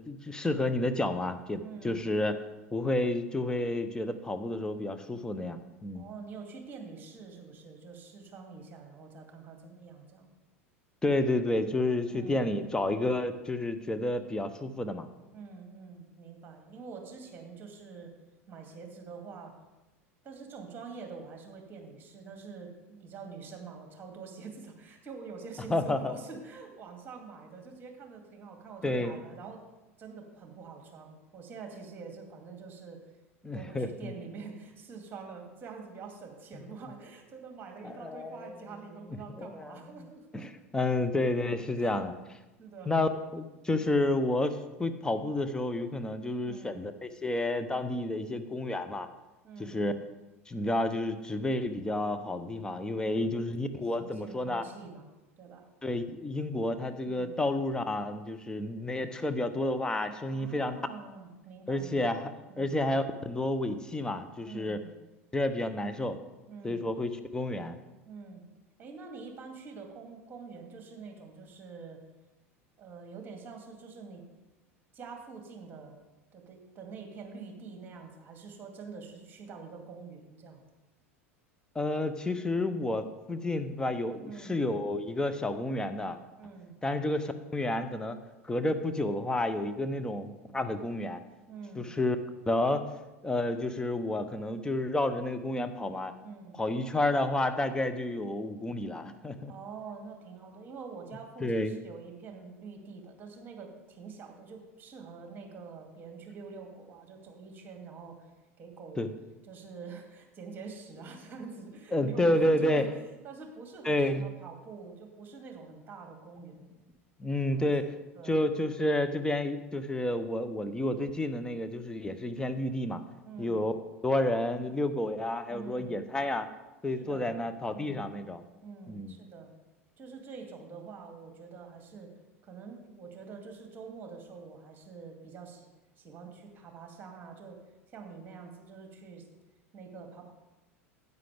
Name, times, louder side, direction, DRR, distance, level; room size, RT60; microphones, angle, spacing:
voice 1, 0.0-2.4 2.7-6.0 11.0-15.1 25.7-26.1 28.8-29.1 33.4-34.1 37.8-38.6 39.4-40.1 40.3-40.5 40.7-42.2 42.9-49.1 49.6-49.9 50.5-54.6 55.8-60.8 61.7-64.8 65.3-66.2 66.6-67.8 81.7-86.2 86.8-88.2 88.5-91.2 91.8-92.2 92.5-92.9 93.2-96.1 96.6-99.5 101.4-101.8 109.0-109.1 111.9-112.9 113.8-114.3 117.2-117.9 118.2-123.0 123.4-123.7 124.0-126.5 126.8-128.4 128.9-129.2, left 1 dB, 10° left, 8 dB, 1.0 m, -30 dB
voice 2, 1.6-2.0 5.9-10.3 12.1-12.5 15.3-18.1 18.5-19.5 20.2-29.6 30.0-33.0 33.5-40.5 41.8-42.0 42.6-42.9 46.4-46.9 49.4-49.8 52.9-53.4 54.0-55.1 55.4-55.7 57.1-57.4 60.3-62.8 64.5-64.9 66.5-66.9 68.1-68.4 68.8-72.0 72.8-74.2 74.9-76.0 76.3-80.6 84.3-84.7 86.4-86.8 91.5-91.9 96.2-96.6 99.5-108.3 108.6-109.0 109.5-113.0 113.2-116.7 117.4-117.7 118.1-118.4 123.2-123.6 125.5-126.0 127.0-127.4 127.7-128.1 128.6-129.5 130.0-132.1 132.4-135.7 136.0-137.6 137.9-139.3 139.7-140.3, right 5 dB, 30° right, 2 dB, 2.8 m, -46 dB
12.5 x 9.7 x 3.6 m, 1.0 s
figure-of-eight pair, 80°, 7 cm